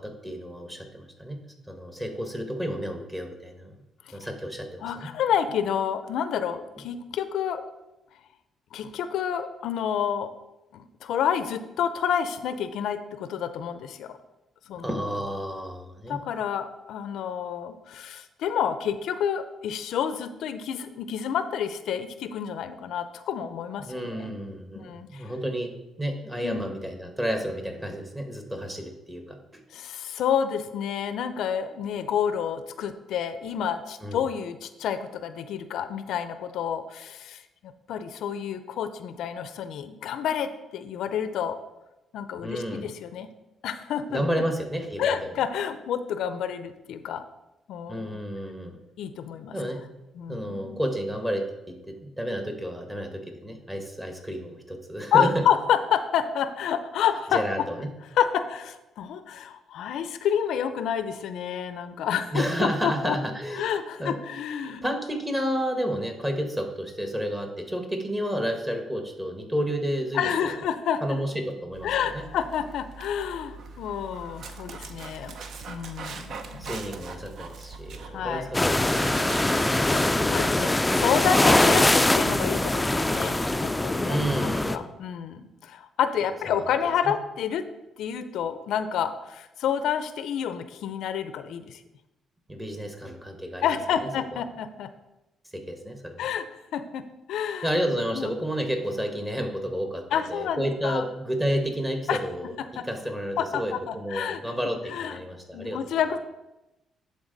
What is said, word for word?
だっていうのはおっしゃってましたね。その成功するとこにも目を向けようみたいな、うん、さっきおっしゃってましわたかね。らないけど、なんだろう、結局結局、あの、トライずっとトライしなきゃいけないってことだと思うんですよ。その、ああ、だね。から、あの、でも結局一生ずっと行きず行き詰まったりして生きていくんじゃないのかなとかも思いまうんすよね。うん。うん、本当にね、アイアンマンみたいな、トライアスロンみたいな感じですね。ずっと走るっていうか。そうですね。なんかね、ゴールを作って、今ちどううん。いうちっちゃいことができるかみたいなことを、やっぱりそういうコーチみたいな人に頑張れって言われると、なんかう嬉しいですん。よね。頑張れますよね、言われても。がもっと頑張れるっていうか、ううんうんうんん、いいと思います。でもね、うそのコーん。チに頑張れって言って、ダメな時はダメな時でね、アイスアイスクリームを一つジェラートをね。なアイスクリームは良くないですよね、なんか。短期的なでもね、解決策としてそれがあって、長期的にはライフスタイルコーチと二刀流で随分と頼もしいと思いますけどね。うん、そうですね。スイミングもなさってますし、うん、他ですかはい。ね。壮大なことをやった方がいいと思いますね。なんか、うん。あとやっぱりお金そうですね。払ってるっていうと、なんか相談していいような気になれるからいいですよね。ビジネス間の関係がありますよね、そこは。素敵ですね、それは。いや、ありがとうございました。僕もね、結構最近悩むことが多かったあ、んで、そうなんこういっですか。た具体的なエピソードを聞かせてもらえると、すごい僕も頑張ろうっていう気になりました。ありがとうこちらこございます。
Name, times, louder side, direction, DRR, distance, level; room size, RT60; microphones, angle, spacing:
voice 1, 0.0-1.4 1.7-3.8 4.1-5.1 14.8-16.2 23.8-25.7 26.0-29.6 34.0-34.2 42.4-42.9 44.1-45.4 47.9-48.8 49.5-49.9 50.3-55.4 57.3-57.9 62.3-63.7 64.0-64.1 64.8-70.6 71.0-72.3 76.6-79.2 79.7-80.3 84.0-84.9 92.5-94.4 95.5-96.3 97.6-102.5 102.8-106.0, equal, 15° right, 4 dB, 1.2 m, -31 dB
voice 2, 4.8-7.6 8.7-10.3 10.7-14.2 14.7-14.9 16.1-24.4 24.8-25.3 26.4-26.7 29.7-41.6 42.1-43.3 43.6-44.2 45.0-47.3 47.7-48.2 49.0-49.5 50.2-50.8 55.1-57.7 58.2-63.2 63.5-64.9 70.1-71.2 71.8-75.4 75.7-76.7 78.1-78.5 80.2-87.7 88.0-91.8 93.6-94.9 96.2-96.5 96.7-97.7 98.1-98.3 100.1-101.1 102.1-102.2 102.6-102.9 103.4-104.4 104.9-105.2 105.5-106.2, left 8 dB, 80° left, 11 dB, 0.4 m, -29 dB
Dog, 71.7-83.8, right 4 dB, 65° right, 0.6 m, -42 dB
sound 1, 78.5-84.8, left 2 dB, 10° left, 0.3 m, -22 dB
11.0 x 3.7 x 3.9 m, 0.97 s
cardioid pair, 90°, 0 cm